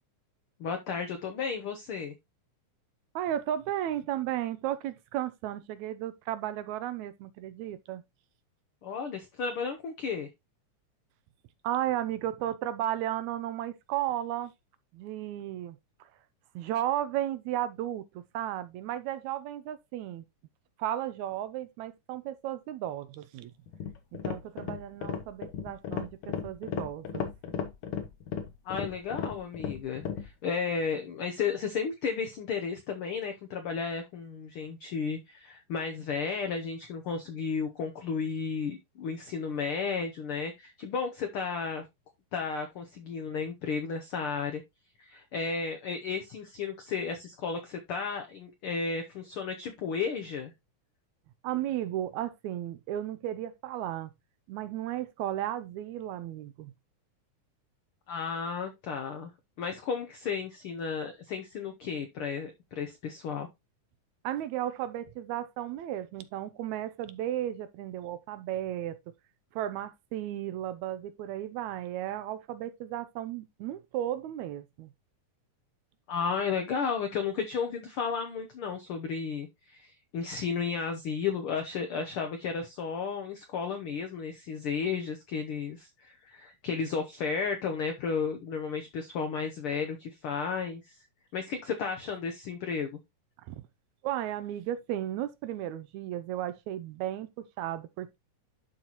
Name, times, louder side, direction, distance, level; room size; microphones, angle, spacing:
voice 1, 0.6-2.1 8.8-10.3 28.6-41.8 42.3-44.6 45.1-50.5 58.1-59.3 59.6-63.5 76.1-91.0 91.3-92.9, left 5 dB, 80° left, 1.2 m, -33 dB
voice 2, 3.2-8.0 11.6-14.5 14.9-16.1 16.6-20.3 20.8-23.5 24.2-27.3 51.4-54.1 54.5-56.7 64.2-69.1 69.5-74.9 93.5-93.6 94.0-98.2, right 12 dB, 80° right, 1.8 m, -34 dB
sound 1, 23.7-30.3, left 7 dB, 65° left, 1.6 m, -35 dB
12.0 x 4.0 x 2.9 m
omnidirectional pair, 3.6 m